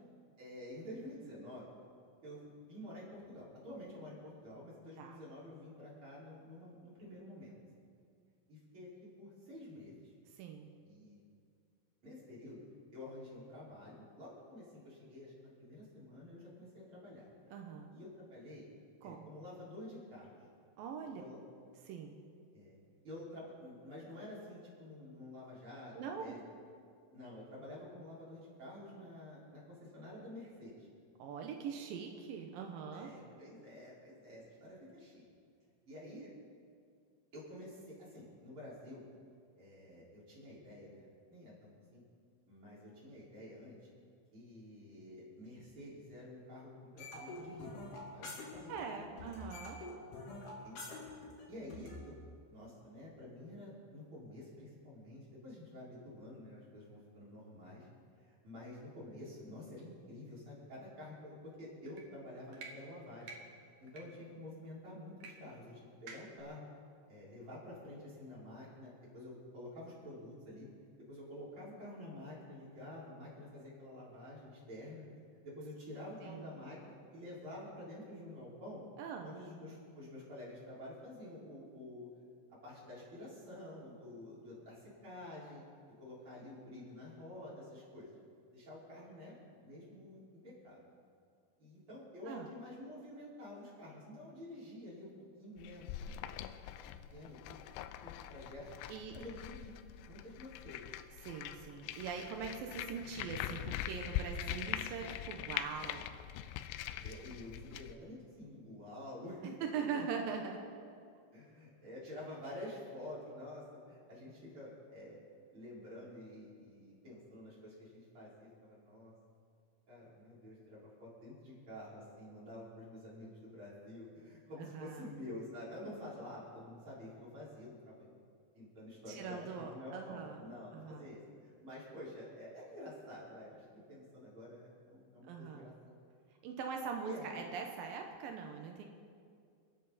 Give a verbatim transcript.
É, em dois mil e dezenove, eu vim morar em Portugal. Atualmente eu moro em Portugal, mas em dois mil e dezenove Tá. eu vim pra cá no no no primeiro momento, assim. E fiquei aqui por seis meses. Sim. E nesse período eu arranjei um trabalho. Logo no comecinho que eu cheguei, acho que na primeira semana, eu já comecei a trabalhar. Aham. E eu trabalhei, eh, como Como? lavador de carros. Olha! Então, Sim. eh, eu traba mas não era assim, tipo num num lava-jato, Não? eh não, eu trabalhava como lavador de carros na na concessionária da Mercedes. Olha, que chique! Aham. É, pois é, pois é, essa história é muito chique. E aí, eu comecei assim, no Brasil, eh, eu tinha a ideia, nem é tanto assim, mas eu tinha a ideia antes que Mercedes era um carro completamente de rico, É, aham. E aí, eu nossa, né, pra mim era no começo principalmente, depois a gente vai habituando, né, as coisas vão ficando normais, mas no começo, nossa, era incrível, sabe, cada carro que eu porque eu trabalhava na terra-lavagem, então eu tinha que movimentar muito os carros, eu tinha que pegar o carro, eh, levar pra frente, assim, na máquina, depois eu colocava os produtos ali, depois eu colocava o carro na máquina, ligava, a máquina fazia aquela lavagem externa, depois eu tirava o carro da Entendi. máquina e levava pra dentro de um galpão, onde Hã. os meus os meus colegas de trabalho faziam o o a parte da aspiração, do do da secagem, de colocar ali o brilho na roda, essas coisas. Deixar o carro, né, mesmo impecável. E então, eu era o que Hã. mais movimentava os carros, então eu dirigia ali um pouquinho, né, E Sim, sim. E aí como é que você se sentia, assim, porque no Brasil isso é tipo: "Uau!". É, e eu fiquei exatamente assim: "Uau!". É, eu tirava várias fotos, nossa, a gente fica, eh, lembrando e e pensando nas coisas que a gente fazia e fala: "Nossa, cara, meu Deus, tirava foto dentro de carro, assim, mandava para os meus amigos do Brasil, como se fosse Aham. meu", sabe. Eu não fazia lá, todo mundo sabia que eu fazia, não ficava pintando história Tirando no meu álbum, aham, não, não fazia aham. isso. Mas poxa, é é engraçado, vai, acho que pensando agora é um é uma coisa Aham. engraçada. Então essa E música é aí dessa época, não? Eu não enten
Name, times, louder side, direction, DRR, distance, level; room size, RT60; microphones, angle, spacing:
voice 1, 0.4-1.7 2.2-7.6 8.5-8.9 9.2-10.1 10.9-11.2 12.0-12.6 12.9-17.3 17.9-18.6 19.0-20.3 21.0-21.4 22.5-22.8 23.0-26.4 27.1-30.9 32.9-35.1 35.9-36.3 37.3-39.0 39.6-42.0 42.5-43.8 44.3-47.7 48.1-49.0 50.6-51.0 51.5-52.1 52.5-57.9 58.2-63.4 63.8-66.6 67.1-70.7 71.1-75.0 75.4-78.8 79.2-82.1 82.6-85.6 86.0-88.1 88.5-90.8 91.6-95.1 95.4-96.3 97.1-97.6 98.0-98.7 99.1-99.7 100.1-100.8 107.0-109.5 111.3-115.2 115.5-119.1 119.9-128.0 128.5-135.7 137.0-137.4, left 1 dB, 25° right, -8 dB, 5.5 m, -49 dB
voice 2, 10.3-10.7 17.5-17.9 19.0-19.3 20.8-21.2 21.8-22.2 25.9-26.4 31.2-33.1 48.7-49.8 76.2-76.5 79.0-79.3 92.3-92.5 98.9-99.1 101.2-106.1 109.7-110.6 124.6-125.1 129.1-130.4 130.7-131.1 135.2-135.7 136.4-138.8, right 6 dB, 85° right, 3 dB, 2.0 m, -42 dB
sound 1, 47.0-48.9 49.2-52.0, left 2 dB, 55° left, 4.9 m, -47 dB
sound 2, 61.9-62.0 62.5-62.7 63.2-63.4 63.9-64.0 65.2-65.3 65.6-65.7 66.1-66.4, right 5 dB, 60° right, 1.9 m, -49 dB
sound 3, 95.6-107.9, left 11 dB, 85° left, 3.0 m, -43 dB
30.0 x 10.0 x 4.2 m, 2.3 s
omnidirectional pair, 5.7 m